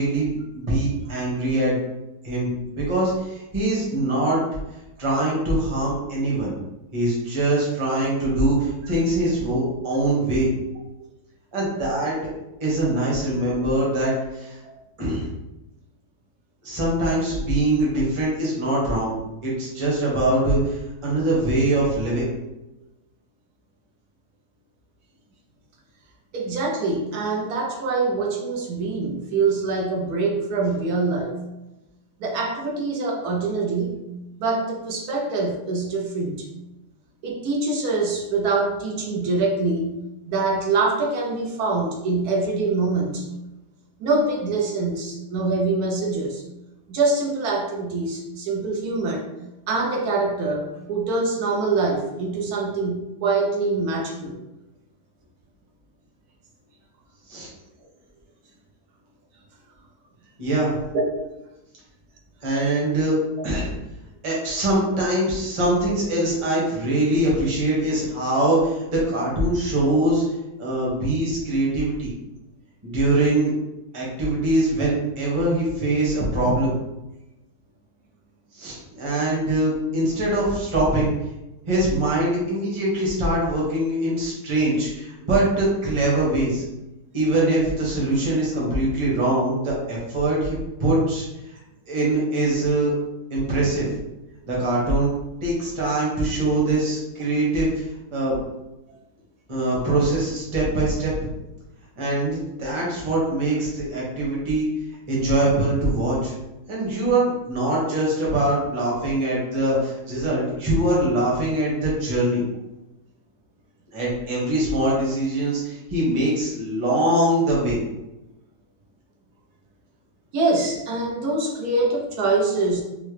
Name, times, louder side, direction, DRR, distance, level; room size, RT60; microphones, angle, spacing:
voice 1, 0.0-1.8 2.2-4.4 5.0-6.5 6.9-10.5 11.5-12.2 12.6-14.6 15.0-15.3 16.6-19.1 19.4-22.3 57.3-57.5 60.4-60.8 62.4-63.2 63.4-63.7 64.2-70.2 70.6-72.1 72.8-73.5 73.9-76.7 78.5-81.1 81.7-86.6 87.1-91.2 91.9-92.9 93.3-93.9 94.5-95.1 95.4-98.4 99.5-101.3 102.0-104.7 105.1-106.3 106.7-112.4 113.9-117.8, right 1 dB, 25° right, -5 dB, 0.8 m, -23 dB
voice 2, 26.3-31.4 32.2-34.1 34.4-36.5 37.2-40.0 40.3-43.2 44.0-46.4 46.9-49.3 49.7-54.4 60.9-61.3 63.4-63.5 80.1-80.2 120.3-122.8, right 3 dB, 70° right, 1 dB, 1.1 m, -24 dB
3.7 x 2.1 x 3.2 m, 0.94 s
omnidirectional pair, 1.8 m